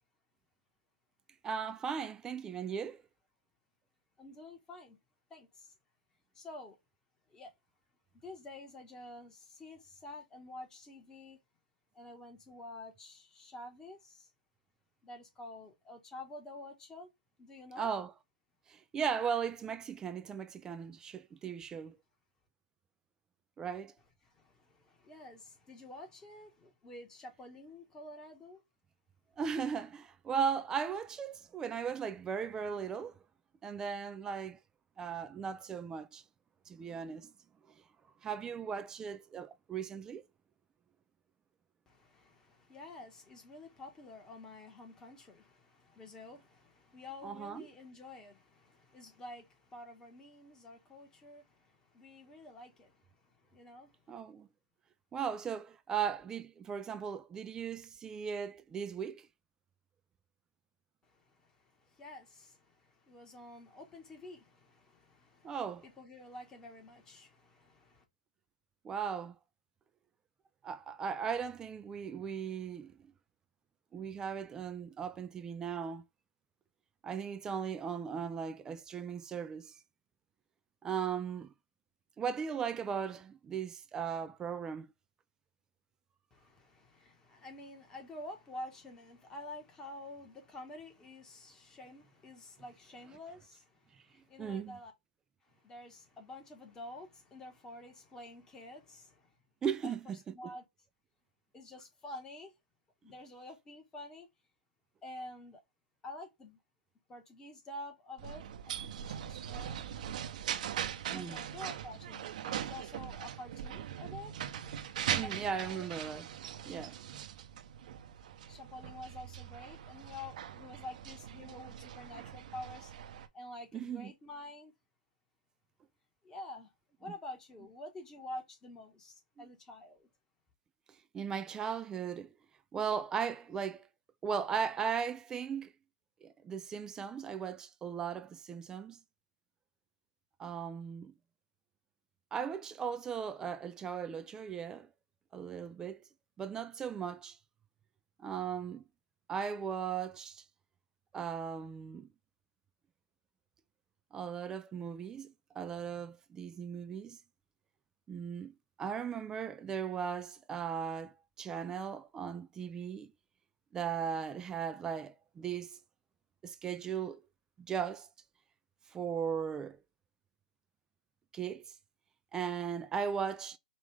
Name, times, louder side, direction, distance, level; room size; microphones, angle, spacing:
voice 1, 1.4-3.0 17.8-18.1 18.7-22.0 23.6-23.9 29.4-33.1 33.6-34.6 35.0-36.2 36.7-37.3 38.2-40.2 47.2-47.7 54.1-54.5 55.1-59.3 65.4-65.8 68.8-69.4 70.6-72.9 73.9-76.0 77.0-79.8 80.8-81.5 82.2-84.9 94.4-94.8 99.6-100.3 111.1-111.4 115.1-116.3 116.7-117.0 123.7-124.1 129.4-129.5 130.9-132.3 132.7-133.9 134.2-135.7 136.2-139.0 140.4-141.1 142.3-144.9 145.3-146.0 146.4-147.4 148.2-148.8 149.3-150.4 151.1-152.1 154.1-157.2 158.1-163.1 163.7-165.8 166.4-167.2 167.6-168.1 168.9-169.8 171.3-171.8 172.3-173.6, right 7 dB, 15° right, 0.3 m, -37 dB
voice 2, 4.2-5.0 5.3-5.7 6.3-6.8 7.3-7.5 8.1-11.4 11.9-14.3 15.0-17.1 17.4-18.0 24.2-28.6 41.9-54.2 61.0-65.6 65.8-68.0 86.3-94.9 95.5-99.3 99.8-100.6 101.5-102.5 103.0-104.3 105.0-105.6 106.0-106.6 107.1-109.8 111.0-114.3 115.2-116.0 118.5-122.9 123.3-124.7 126.2-126.7 127.0-130.1, left 1 dB, 15° left, 1.3 m, -49 dB
sound 1, 108.2-123.3, right 10 dB, 55° right, 0.7 m, -41 dB
5.2 x 2.5 x 3.2 m
hypercardioid pair, 140°, 5 cm